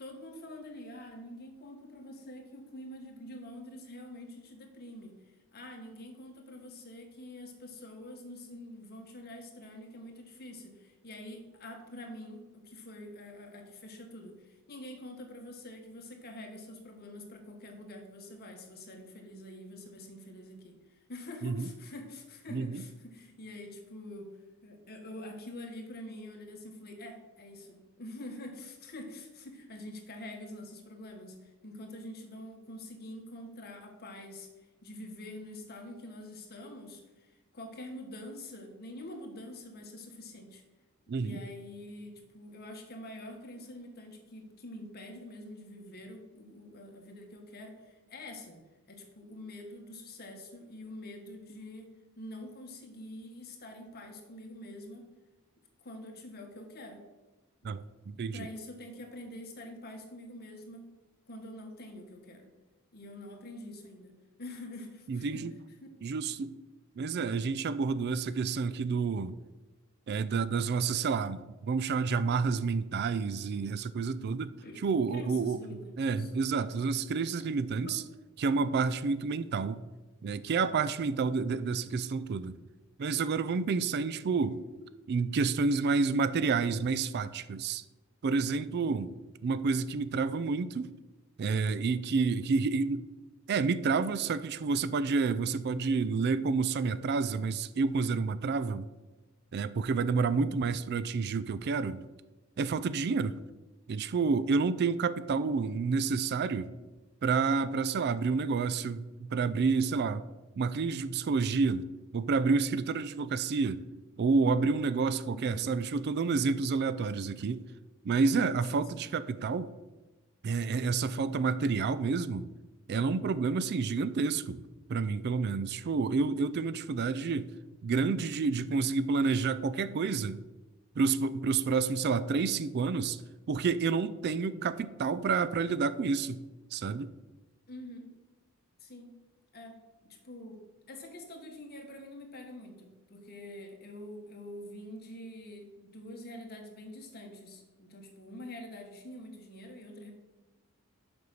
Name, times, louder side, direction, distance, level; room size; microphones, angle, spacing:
voice 1, 0.0-5.1 5.5-24.3 24.6-34.5 34.8-40.6 41.1-51.9 52.2-55.0 55.8-57.0 57.6-57.8 58.1-60.9 61.3-62.5 62.9-65.4 74.6-74.8 75.1-76.3 77.8-78.0 105.3-105.5 115.3-115.7 118.7-119.0 137.7-138.1 138.8-139.1 139.5-140.6 140.9-150.1, left 1 dB, 50° left, 1.5 m, -46 dB
voice 2, 22.5-22.8 41.1-41.4 57.6-58.5 65.1-65.5 66.0-66.6 67.0-69.3 70.1-74.5 74.8-78.0 78.4-79.8 80.2-82.6 83.0-84.6 85.1-87.8 88.2-89.1 89.4-90.9 91.4-93.1 93.5-98.9 99.5-102.0 102.6-103.4 103.9-106.7 107.2-110.2 110.6-111.9 112.1-113.8 114.2-117.6 118.0-119.7 120.4-122.5 122.9-124.6 124.9-127.5 127.8-130.4 131.0-133.2 133.5-136.4 136.7-137.1, right 4 dB, 50° right, 0.4 m, -29 dB
6.8 x 5.3 x 6.5 m
head